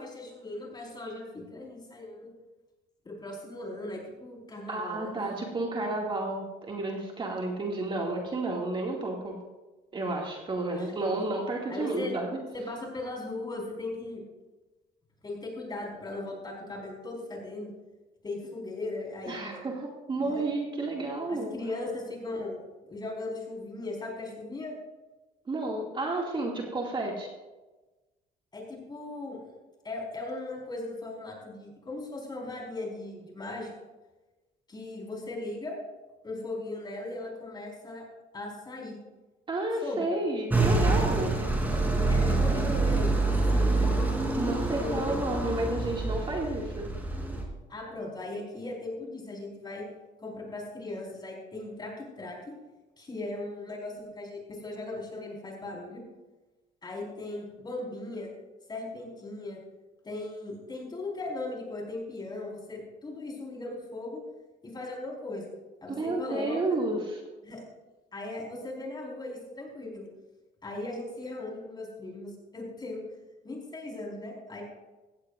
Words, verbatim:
festa junina, o pessoal já fica ensaiando pro próximo ano, né? Tipo, Ah, carnaval. tá, tipo um carnaval em grande escala, entendi. Não, aqui não, nem um pouco. Eu acho, pelo menos não, não perto de Aí mim, você, sabe? você passa pelas ruas, você tem que, tem que ter cuidado pra não voltar com o cabelo todo fedendo, tem fogueira, aí Morri, que as legal. crianças ficam jogando chuvinha, sabe o que é chuvinha? Não. Ah, sim, tipo confete. É tipo, é, é uma coisa no formato de, como se fosse uma varinha de, de mágico, que você liga um foguinho nela e ela começa a sair Ah, fogo. sei, que legal. Não sei qual é o nome, mas a gente não faz isso. Ah, pronto. Aí aqui é tempo disso. A gente vai comprar para as crianças. Aí tem traque-traque, que é um negocinho que a gente, a pessoa joga no chão e ele faz barulho. Aí tem bombinha, serpentinha, tem, tem tudo que é nome de coisa. Tem peão, você, tudo isso liga no fogo e faz alguma coisa. Aí você Meu coloca, Deus! aí é- você vê na rua isso tranquilo. Aí a gente se reúne com meus primos. Eu tenho vinte e seis anos, né? Aí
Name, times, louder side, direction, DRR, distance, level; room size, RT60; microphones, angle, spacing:
voice 1, 0.0-2.3 3.0-5.1 10.7-10.9 11.7-12.1 12.5-14.2 15.2-17.7 18.2-19.6 20.2-20.4 21.3-24.8 28.5-29.4 29.8-33.7 34.7-35.7 36.2-38.0 38.3-38.9 39.8-40.1 41.3-41.4 42.0-43.2 43.5-43.9 44.8-45.2 47.7-49.8 50.2-52.5 53.0-56.0 56.8-58.3 58.7-59.6 60.0-64.2 64.6-65.5 65.8-66.8 67.4-67.6 68.1-70.1 70.6-73.0 73.4-74.6, left 2 dB, 25° left, -1 dB, 4.7 m, -38 dB
voice 2, 4.7-9.4 9.9-12.3 19.3-21.5 25.5-27.3 39.5-41.4 44.4-46.9 65.9-67.2, right 2 dB, 30° right, -1 dB, 2.3 m, -31 dB
sound 1, 40.5-47.4, right 2 dB, 10° right, 3.4 m, -26 dB
16.5 x 15.0 x 2.6 m, 1.2 s
cardioid pair, 110°, 17 cm